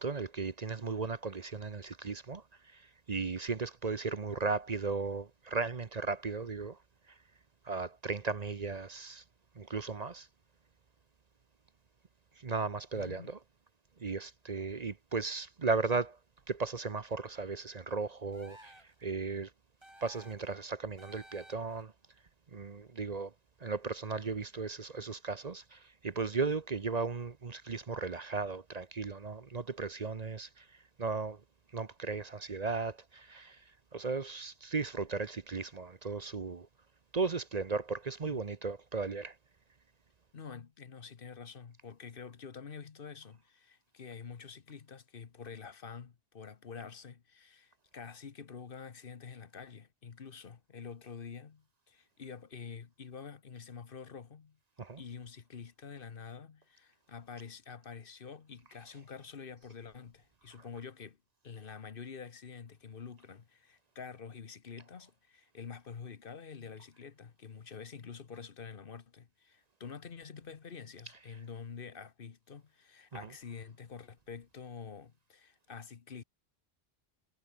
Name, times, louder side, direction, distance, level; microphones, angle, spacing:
voice 1, 0.0-6.8 7.1-7.2 7.6-9.2 9.6-10.3 12.4-13.4 14.0-16.2 16.5-18.7 19.0-19.5 20.0-21.9 22.5-23.3 23.6-30.7 31.0-31.4 31.7-33.6 33.9-36.7 37.1-39.3 54.8-55.0 73.1-73.3, right 4 dB, 45° right, 1.0 m, -36 dB
voice 2, 12.9-13.3 38.3-38.4 40.3-54.6 55.0-61.2 61.4-76.2, left 6 dB, 60° left, 1.3 m, -47 dB
sound 1, 18.3-19.0 19.8-20.5 21.0-21.8, right 1 dB, 25° right, 7.8 m, -56 dB
omnidirectional pair, 1.0 m